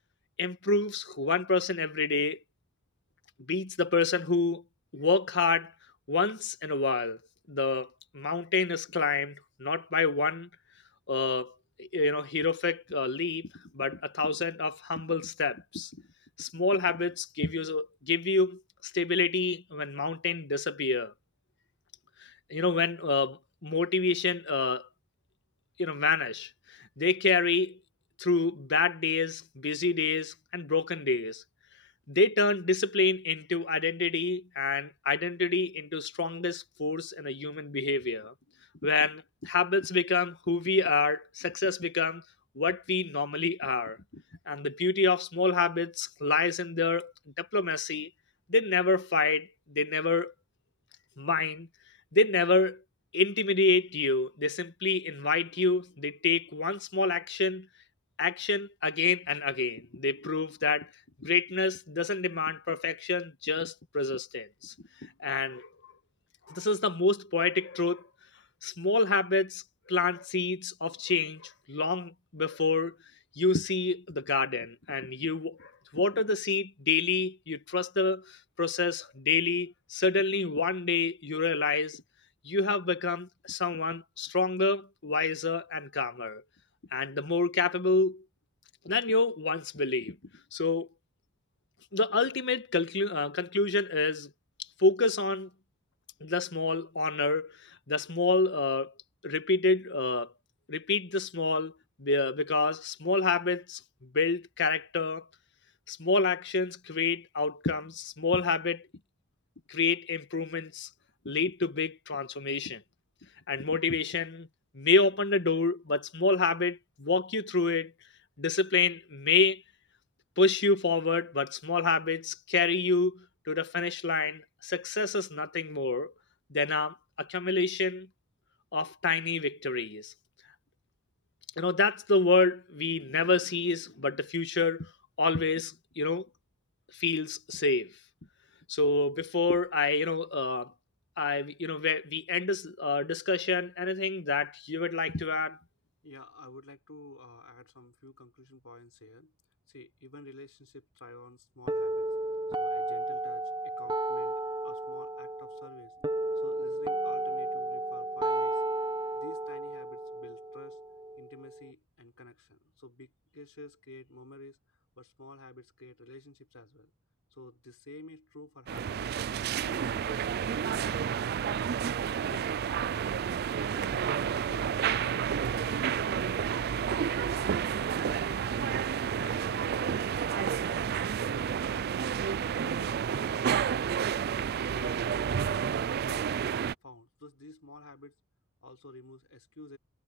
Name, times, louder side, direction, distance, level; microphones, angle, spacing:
voice 1, 0.4-2.4 3.5-4.6 4.9-5.7 6.1-7.2 7.5-7.9 8.1-10.5 11.1-13.5 13.7-15.9 16.4-21.1 22.5-24.9 25.8-26.5 27.0-27.8 28.2-31.4 32.1-38.3 38.8-42.2 42.5-47.1 47.4-48.1 48.5-50.3 51.2-51.7 52.1-52.8 53.1-57.6 58.2-60.9 61.2-64.7 65.0-65.7 66.5-68.0 68.6-69.6 69.9-72.9 73.4-78.2 78.6-82.0 82.4-86.4 86.9-88.2 88.8-90.1 90.5-90.9 91.9-94.3 94.8-95.5 96.2-97.5 97.9-98.9 99.2-100.3 100.7-101.7 102.0-103.8 104.1-105.2 105.9-108.8 109.7-110.9 111.2-112.8 113.5-114.5 114.7-117.9 118.4-119.6 120.4-123.2 123.5-126.1 126.5-128.1 128.7-130.1 131.6-134.9 135.2-136.3 137.0-137.9 138.7-140.7 141.2-145.6, left 4 dB, 60° left, 1.6 m, -28 dB
voice 2, 146.0-149.3 149.7-152.1 152.6-156.0 156.4-158.6 159.1-160.8 161.2-164.6 165.0-166.9 167.3-169.1 169.5-171.6 171.9-176.2 176.6-178.8 179.2-182.1 182.6-183.7 184.3-188.1 188.6-189.8, left 2 dB, 85° left, 5.6 m, -50 dB
sound 1, 151.7-161.7, right 2 dB, 20° right, 1.3 m, -33 dB
sound 2, 168.7-186.7, right 8 dB, 50° right, 0.3 m, -30 dB
head